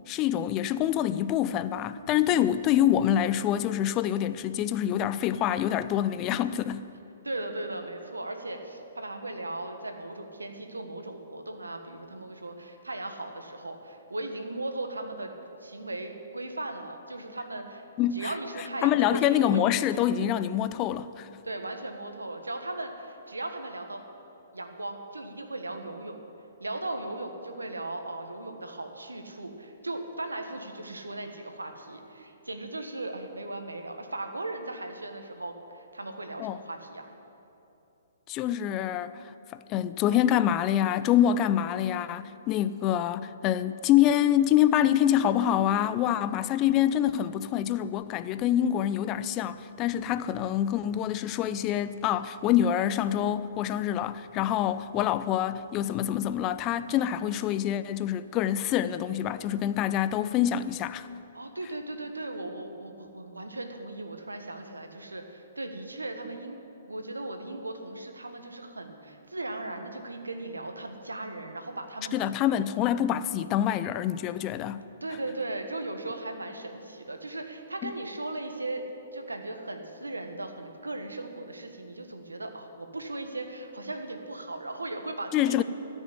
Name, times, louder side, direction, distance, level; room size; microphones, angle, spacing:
voice 1, 0.1-6.8 18.0-18.3 18.8-21.3 36.4-36.6 38.3-39.2 39.5-61.1 72.1-74.8 77.8-77.9 85.3-85.6, left 11 dB, 30° left, 0.4 m, -26 dB
voice 2, 7.2-15.3 15.6-17.8 18.1-19.7 21.4-24.0 24.5-26.2 26.6-37.1 61.3-66.6 66.9-72.4 75.0-78.8 79.1-85.6, right 2 dB, 85° right, 1.4 m, -37 dB
13.5 x 6.3 x 10.0 m
figure-of-eight pair, 125°, 0 cm